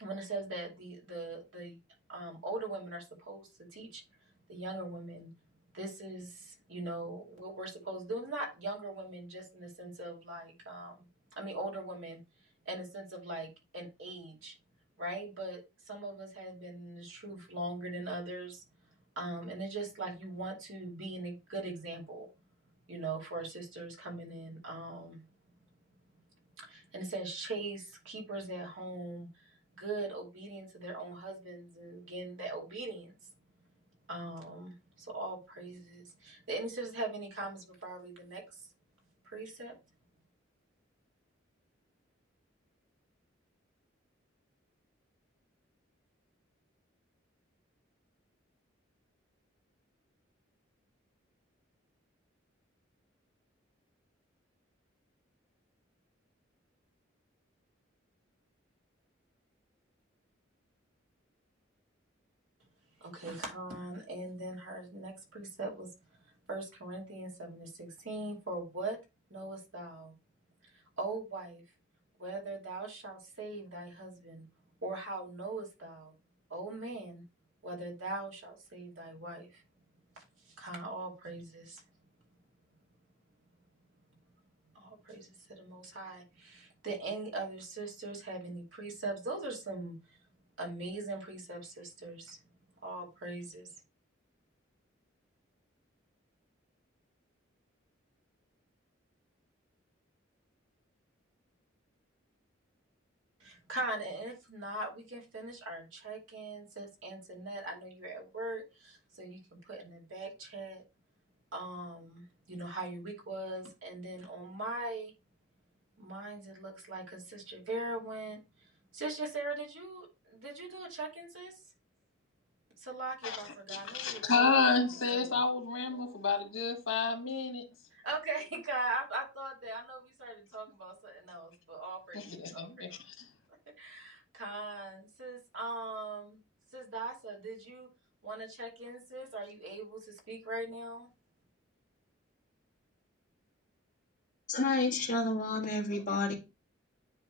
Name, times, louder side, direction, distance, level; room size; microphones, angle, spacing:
voice 1, 0.0-1.8 2.1-4.0 4.5-5.3 5.7-11.0 11.4-12.2 12.6-14.5 15.0-18.6 19.2-22.3 22.9-25.2 26.6-29.3 29.7-33.1 34.1-38.4 39.2-39.8 63.0-65.9 66.5-69.0 69.3-70.1 71.0-71.6 72.2-74.4 74.8-76.1 76.5-77.2 77.6-79.6 80.6-81.8 84.7-90.2 90.6-92.4 92.8-93.7 103.4-110.8 111.5-115.1 116.0-118.4 118.9-121.5 122.8-124.4 125.0-125.4 127.9-132.9 133.8-136.4 136.7-137.9 138.2-141.1, right 2 dB, 80° right, 2.6 m, -41 dB
voice 2, 123.7-127.6 132.1-132.9, left 4 dB, 90° left, 1.4 m, -30 dB
voice 3, 144.5-146.3, left 3 dB, 40° left, 1.6 m, -30 dB
9.8 x 3.5 x 3.0 m
head